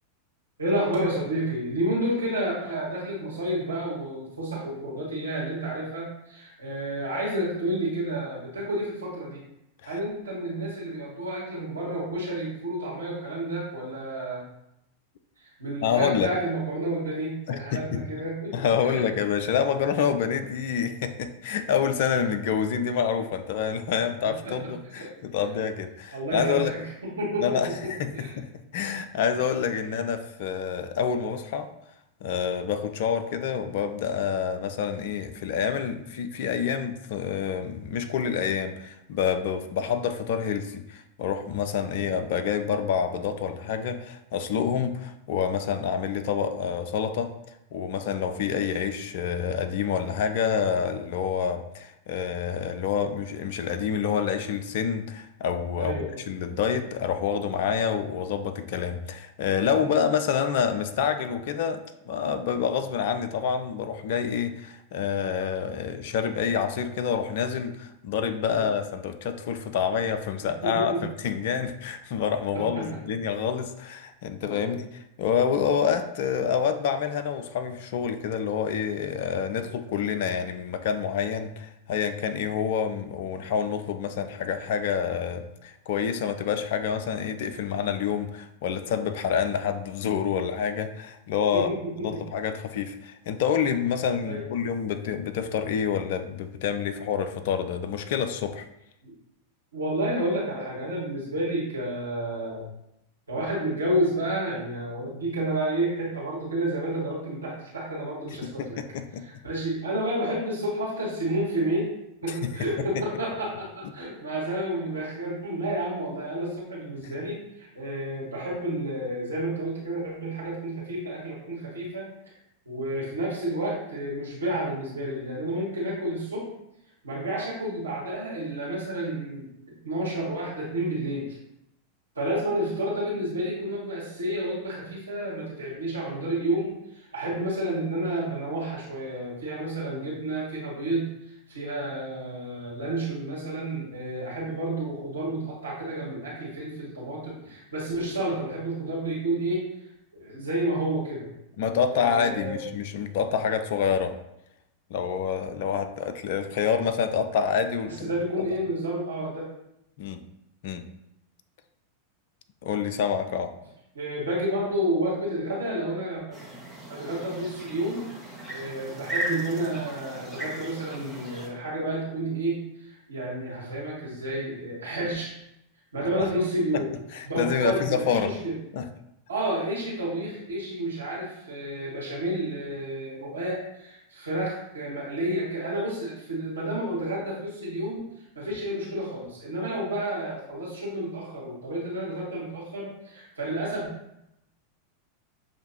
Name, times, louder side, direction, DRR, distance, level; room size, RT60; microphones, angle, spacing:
voice 1, 0.6-9.4 9.8-14.4 15.4-19.0 24.4-24.6 24.9-25.1 26.1-28.3 41.9-42.1 55.8-56.2 59.8-60.0 68.5-68.6 70.4-71.0 72.1-72.2 72.5-72.9 74.4-74.6 91.5-92.2 94.2-94.4 99.0-99.1 99.7-102.6 103.3-108.8 109.2-112.0 112.2-122.1 122.6-126.5 127.0-131.4 132.1-141.1 141.5-149.6 150.2-151.3 151.8-152.6 157.9-159.5 163.9-166.4 166.9-175.3 175.9-176.9 177.2-178.5 179.3-188.0 188.3-193.9, right 1 dB, 75° right, -6 dB, 1.5 m, -30 dB
voice 2, 15.8-16.3 17.5-18.0 18.5-26.7 27.4-28.5 28.7-31.7 32.2-47.3 47.7-56.0 56.3-91.7 92.0-98.6 108.4-109.2 112.3-112.9 151.6-154.1 154.9-158.1 160.0-160.2 160.6-160.9 162.6-163.5 176.2-176.3 176.7-176.8 177.1-178.3 178.7-178.9, left 7 dB, 50° left, 9 dB, 0.4 m, -27 dB
sound 1, 166.3-171.5, right 1 dB, ahead, 1.6 m, -36 dB
6.6 x 2.7 x 2.9 m, 0.84 s
figure-of-eight pair, 90°, 0 cm